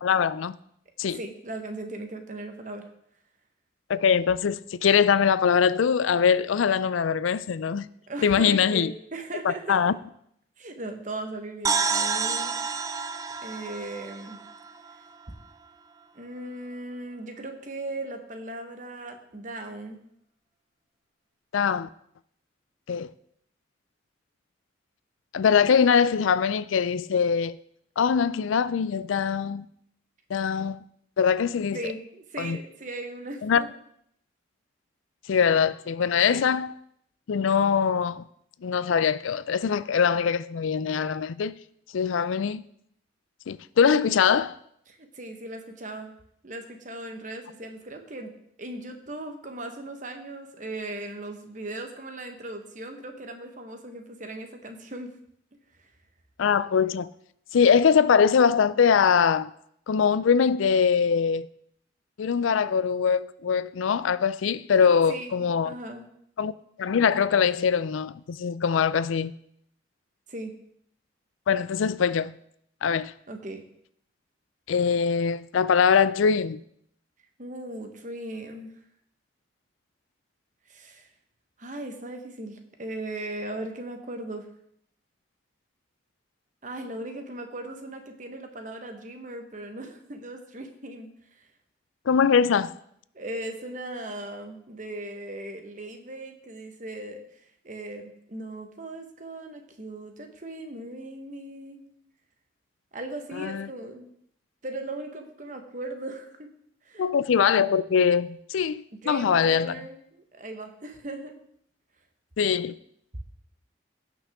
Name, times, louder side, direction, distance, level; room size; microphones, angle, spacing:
voice 1, 0.0-0.6 1.0-1.2 3.9-7.9 8.2-8.9 9.4-9.9 21.5-21.9 22.9-23.1 25.3-27.6 28.0-29.7 30.3-30.8 31.2-31.8 32.4-32.6 33.4-33.6 35.3-36.7 37.3-38.2 38.6-41.5 41.9-42.6 43.5-44.5 56.4-57.1 57.5-59.5 59.9-61.5 62.2-65.7 66.4-66.5 66.8-69.3 71.5-72.3 72.8-73.1 74.7-76.6 92.1-92.7 103.4-103.7 107.0-109.8 112.4-112.8, left 6 dB, 90° left, 0.4 m, -22 dB
voice 2, 1.1-2.9 8.1-9.8 10.6-12.6 12.9-13.0 13.4-14.4 16.1-20.0 31.7-33.7 36.3-36.4 44.9-46.1 46.4-48.3 48.6-55.1 55.8-55.9 65.1-66.1 70.3-70.5 73.3-73.6 77.4-78.7 80.7-81.1 81.6-84.5 86.6-91.1 91.4-91.5 93.1-101.9 102.9-104.1 104.6-106.5 106.8-107.1 109.0-111.3, right 2 dB, 40° right, 1.2 m, -38 dB
sound 1, 11.6-15.3, right 5 dB, 20° right, 0.3 m, -29 dB
16.5 x 6.1 x 3.6 m
head